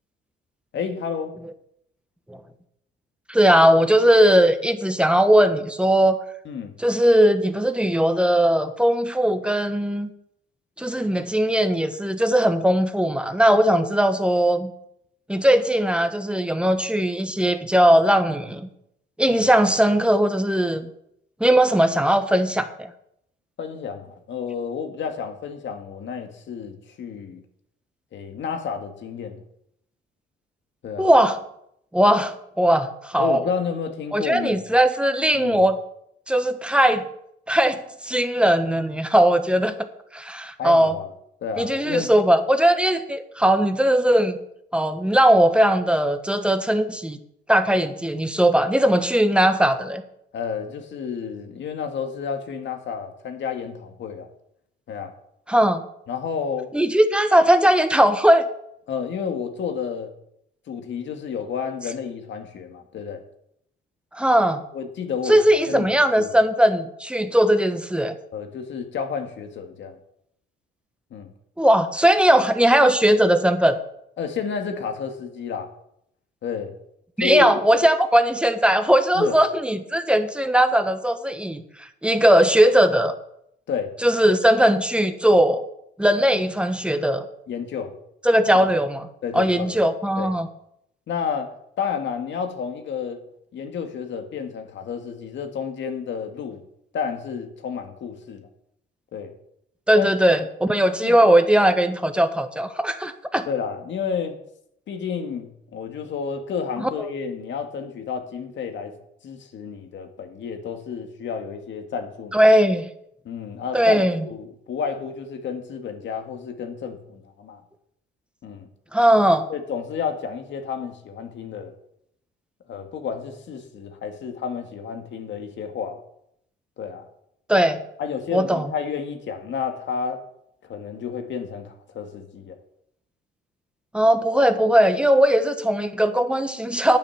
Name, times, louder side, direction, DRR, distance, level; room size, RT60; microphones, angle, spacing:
voice 1, 0.7-1.4 6.5-6.7 19.3-19.5 23.6-27.4 28.1-29.4 30.8-31.1 33.2-34.6 35.3-35.6 40.6-41.1 41.4-42.1 50.3-54.3 54.9-55.1 56.1-56.7 58.9-60.1 60.7-63.2 64.7-65.4 65.7-65.9 66.2-66.3 68.3-70.0 71.1-71.3 74.2-75.7 76.4-76.7 77.2-77.5 79.1-79.4 83.7-83.9 86.3-86.4 87.5-87.9 88.4-88.5 89.2-89.8 90.2-90.3 91.1-93.2 93.5-96.6 96.9-98.5 99.1-99.3 100.0-100.1 101.0-101.2 103.5-104.4 104.9-108.9 109.2-112.4 113.2-117.6 118.4-118.7 119.5-121.7 122.7-126.0 126.8-127.1 128.0-130.2 130.6-132.6, left 6 dB, 70° left, 5 dB, 1.9 m, -31 dB
voice 2, 3.3-6.2 6.8-10.1 10.8-14.7 15.3-18.7 19.2-20.9 21.4-22.9 31.0-31.4 31.9-33.4 34.1-35.8 36.3-37.1 37.5-39.9 40.1-41.0 41.6-44.4 44.7-47.2 47.5-50.0 55.5-55.8 56.7-58.4 64.1-64.6 65.3-68.2 71.6-73.8 77.2-81.6 82.0-83.1 84.0-85.6 86.0-87.3 88.2-89.1 89.3-90.5 99.9-103.5 106.8-107.1 112.3-112.9 113.7-114.2 118.9-119.5 127.5-127.8 128.3-128.7 133.9-137.0, right 1 dB, 5° right, 9 dB, 1.2 m, -19 dB
9.3 x 8.8 x 7.2 m, 0.76 s
cardioid pair, 90°, 20 cm